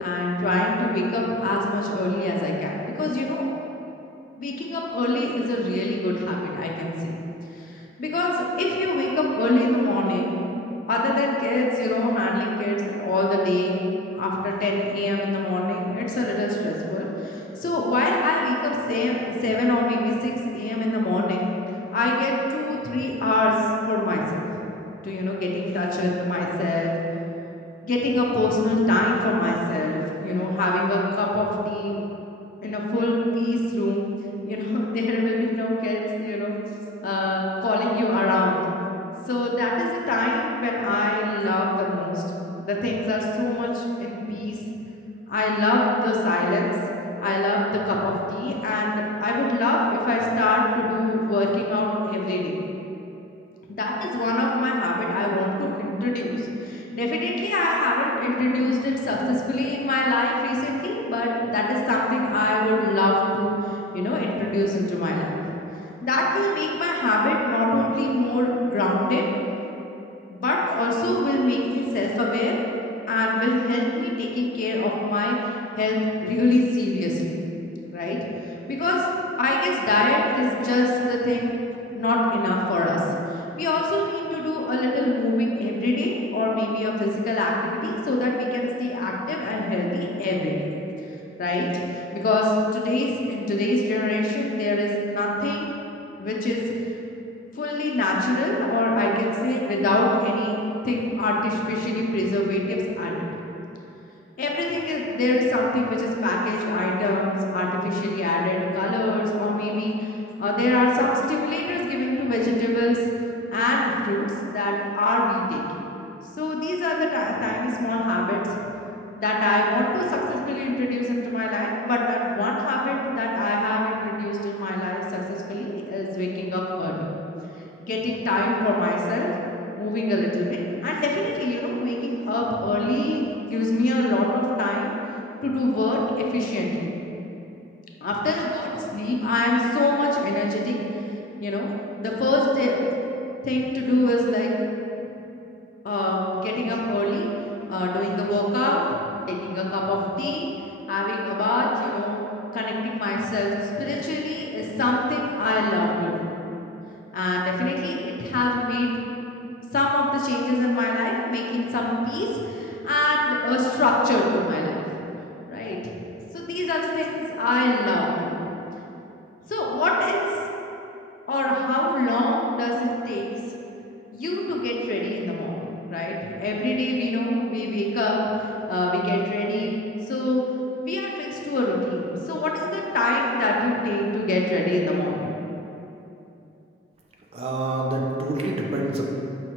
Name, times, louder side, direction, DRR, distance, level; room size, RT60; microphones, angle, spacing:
voice 1, 0.0-3.5 4.4-7.1 8.0-10.5 10.9-13.8 14.1-21.5 21.9-23.6 23.9-24.5 25.0-26.9 27.8-32.0 32.6-34.1 34.4-36.5 37.0-38.6 39.3-42.2 42.6-44.6 45.3-46.7 47.2-52.6 53.7-65.4 66.0-69.2 70.3-72.5 73.1-77.4 77.9-78.2 78.7-81.5 81.9-83.0 83.3-90.7 91.4-95.7 96.2-96.6 97.5-100.6 100.8-103.3 104.4-110.1 110.4-113.0 113.5-115.6 116.4-118.6 119.2-127.0 127.8-129.3 129.8-134.9 135.4-137.0 138.0-140.8 141.4-141.7 142.0-142.9 143.4-144.5 145.8-147.3 147.7-148.8 149.3-150.5 150.9-152.2 152.5-156.3 157.1-158.9 159.7-164.8 165.5-165.8 166.3-168.5 169.5-170.3 171.3-173.3 174.1-178.2 178.7-180.4 180.8-185.3, left 2 dB, 50° left, -1 dB, 0.4 m, -24 dB
voice 2, 187.3-189.1, right 1 dB, 35° right, -1 dB, 0.3 m, -26 dB
5.4 x 2.1 x 2.9 m, 2.8 s
head